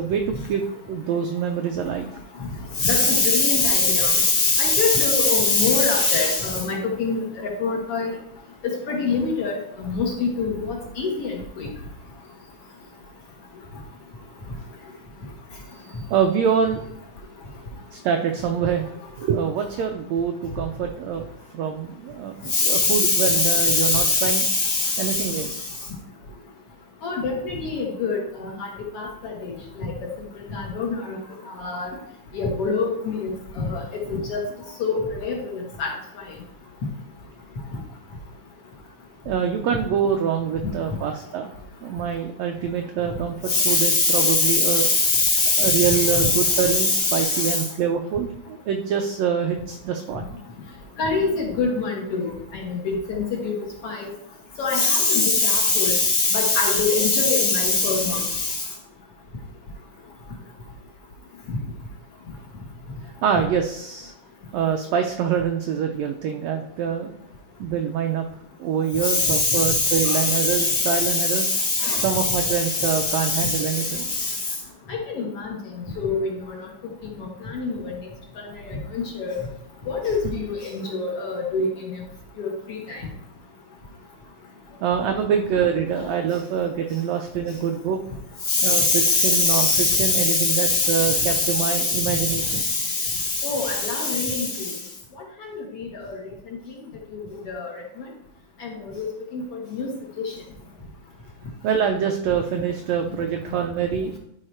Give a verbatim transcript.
way to keep those memories alive. That's a brilliant idea. I should do uh, more of that. Uh, my cooking repertoire is pretty limited, uh, mostly to what's easy and quick. Uh, we all started somewhere. Uh, what's your go-to comfort uh, from uh, uh, food when uh, you're not trying anything new? Oh, definitely a good uh, hearty pasta dish like a simple carbonara or a bolognese. Uh, it's just so reliable and satisfying. Uh, you can't go wrong with uh, pasta. My ultimate uh, comfort food is probably a, a real uh, good curry, spicy and flavorful. It just uh, hits the spot. Curry is a good one too. I'm a bit sensitive to spice, so I have to be careful, but I do enjoy a mild korma. Ah, yes, uh, spice tolerance is a real thing. I've uh, built mine up over years of uh, trail and errors, trial and errors. Some of my friends uh, can't handle anything. I can imagine. So, when you are not cooking or planning your next culinary adventure, what else do you enjoy uh, doing in your, your free time? Uh, I'm a big uh, reader. I love uh, getting lost in a good book, uh, fiction, non-fiction, anything that's uh, capture my imagination. Oh, I love reading too. What have you read uh, recently that you would uh, recommend? I'm always looking for new suggestions. Well, I've just uh, finished uh, Project Hail Mary.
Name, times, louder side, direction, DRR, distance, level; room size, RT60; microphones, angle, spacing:
voice 1, 0.0-2.1 16.1-16.8 17.9-18.9 19.2-21.2 21.5-24.5 25.0-25.5 39.2-41.5 41.8-44.9 45.6-50.2 63.2-64.1 64.5-67.1 67.6-68.2 68.6-71.5 72.0-74.1 84.8-88.0 88.6-92.6 101.6-104.1, right 7 dB, 90° right, 5 dB, 1.5 m, -25 dB
voice 2, 2.8-8.1 8.6-11.7 22.5-25.5 27.0-28.7 29.0-29.9 30.5-31.2 31.6-31.9 32.3-33.8 34.1-34.4 34.8-35.9 43.5-47.6 51.0-53.5 53.8-54.1 54.6-58.6 69.0-74.4 74.9-75.6 76.0-76.6 77.5-77.9 78.9-79.4 79.9-82.0 82.4-83.0 88.5-94.8 95.7-96.2 97.5-97.8 98.6-99.1 99.3-99.9, left 3 dB, 55° left, -1 dB, 1.8 m, -23 dB
11.0 x 4.9 x 4.4 m, 0.75 s
omnidirectional pair, 3.9 m